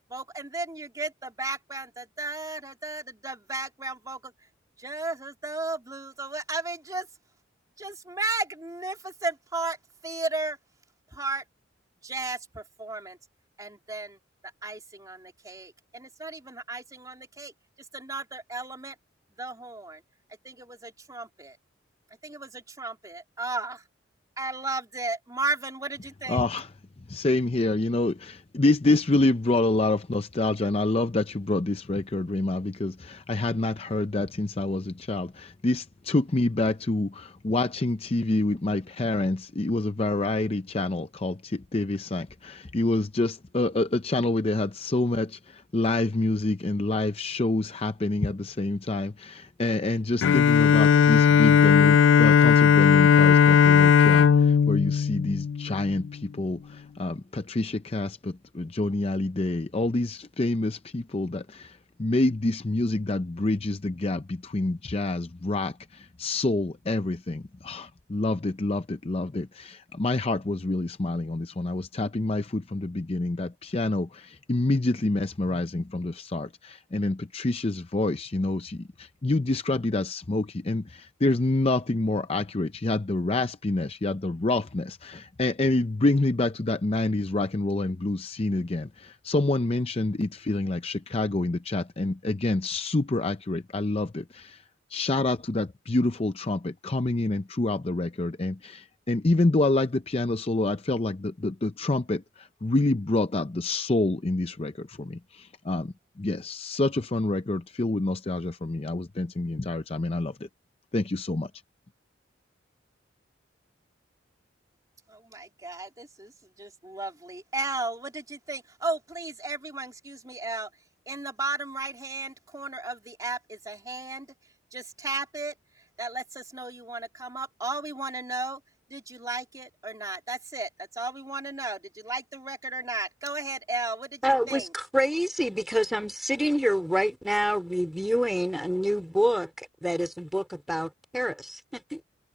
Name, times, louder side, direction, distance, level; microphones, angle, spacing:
voice 1, 0.1-4.3 4.8-7.1 7.8-9.8 10.0-10.6 11.1-11.4 12.0-13.2 13.6-14.2 14.6-17.5 17.8-18.9 19.4-20.0 20.4-21.6 22.2-23.8 24.4-26.5 115.1-120.7 121.1-128.6 128.9-134.7, right 2 dB, 20° right, 3.3 m, -34 dB
voice 2, 26.3-26.6 27.1-45.4 45.7-56.1 56.4-61.7 62.0-65.7 66.2-94.6 94.9-102.2 102.6-105.2 105.7-105.9 106.2-110.3 110.9-111.5, left 2 dB, 30° left, 0.6 m, -27 dB
Bowed string instrument, 50.2-56.1, left 7 dB, 75° left, 0.3 m, -18 dB
voice 3, 134.2-142.0, equal, ahead, 3.3 m, -27 dB
head